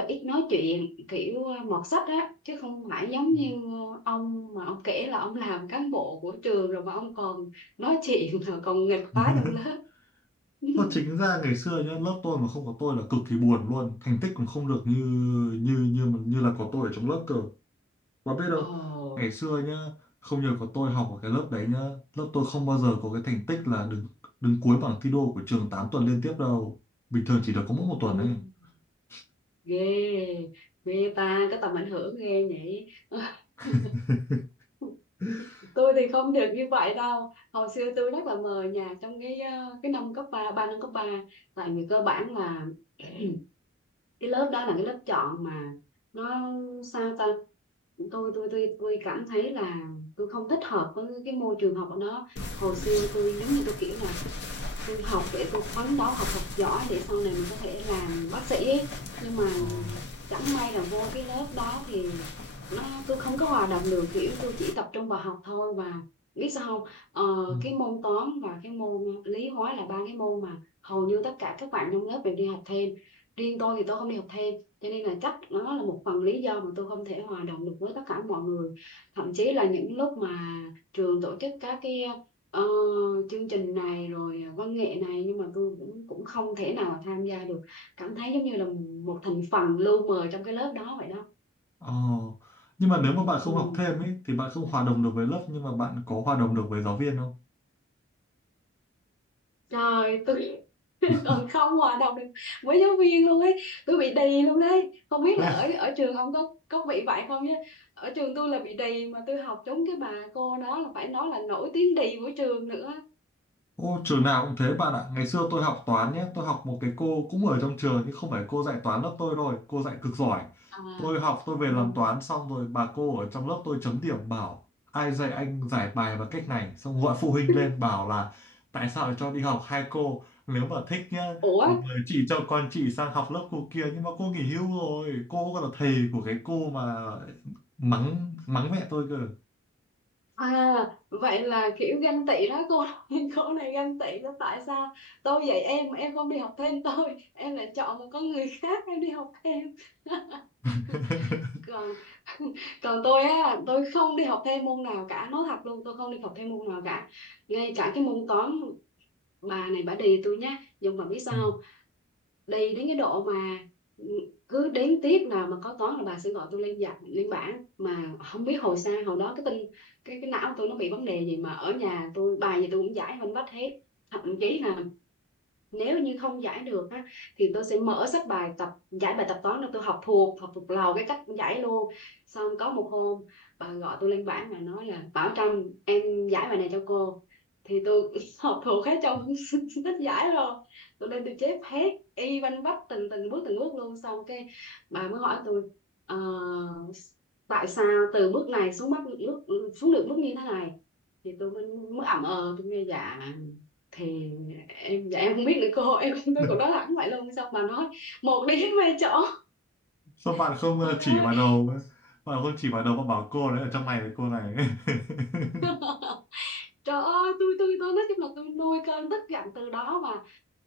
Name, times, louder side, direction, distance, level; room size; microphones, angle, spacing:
voice 1, 0.0-9.8 10.6-10.8 18.6-19.2 28.0-28.5 29.6-33.4 33.6-33.9 34.8-34.9 35.4-35.5 35.8-41.2 41.6-42.7 43.0-43.4 44.2-45.8 46.1-47.4 48.0-52.3 52.6-54.2 54.9-58.9 59.2-60.0 60.3-62.2 62.7-66.0 66.4-70.6 70.8-72.9 73.4-82.2 82.5-91.3 93.4-93.8 99.7-100.6 101.0-113.0 120.7-121.1 121.7-122.0 127.5-127.7 131.4-131.8 140.4-151.0 151.7-158.7 159.4-161.6 162.5-163.6 164.0-173.7 174.1-174.9 175.7-187.2 187.6-195.7 196.1-197.0 197.5-200.7 201.2-203.6 203.9-209.4 210.8-211.5 215.6-220.2, left 2 dB, 80° left, 1.4 m, -28 dB
voice 2, 9.1-9.7 10.8-17.5 18.3-18.8 19.2-20.0 20.2-24.1 24.4-26.7 27.1-28.4 29.1-29.2 33.6-34.5 35.2-35.7 59.6-59.9 67.5-67.6 91.8-92.3 92.8-97.3 101.1-101.4 105.4-105.6 113.8-120.7 121.0-124.6 124.9-139.3 150.6-152.1 161.3-161.5 206.4-206.6 210.2-215.7, left 1 dB, 10° left, 0.4 m, -28 dB
sound 1, 52.4-64.7, left 2 dB, 55° left, 0.7 m, -37 dB
3.5 x 2.6 x 2.6 m
head